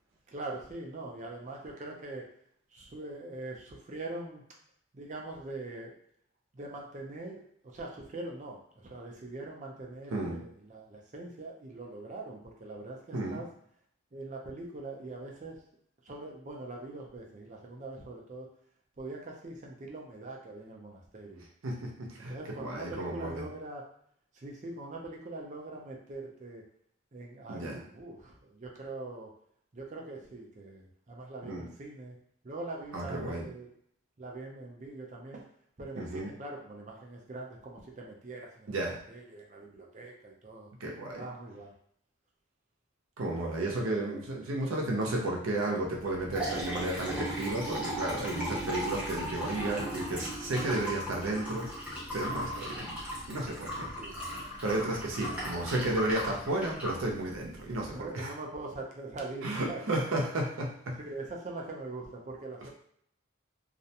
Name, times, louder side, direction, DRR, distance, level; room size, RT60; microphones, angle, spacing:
voice 1, 0.3-2.3 2.7-4.4 4.9-5.9 6.5-13.5 14.1-15.6 16.0-18.5 19.0-21.4 22.1-23.8 24.3-26.6 27.1-29.3 29.7-32.2 32.4-33.7 34.2-35.5 35.8-38.7 39.1-40.7 41.1-41.7 54.0-54.2 55.2-55.4 57.9-59.8 61.0-62.7, right 2 dB, 35° right, 0 dB, 0.5 m, -42 dB
voice 2, 21.6-23.5 27.5-27.8 31.5-31.7 32.9-33.5 36.0-36.3 38.7-39.0 40.8-41.3 43.2-51.7 52.1-53.9 54.6-58.3 59.4-60.9, right 2 dB, 90° right, -1 dB, 0.6 m, -33 dB
Liquid, 46.0-57.9, equal, 5° right, 0.7 m, -37 dB
2.4 x 2.1 x 2.7 m, 0.67 s
head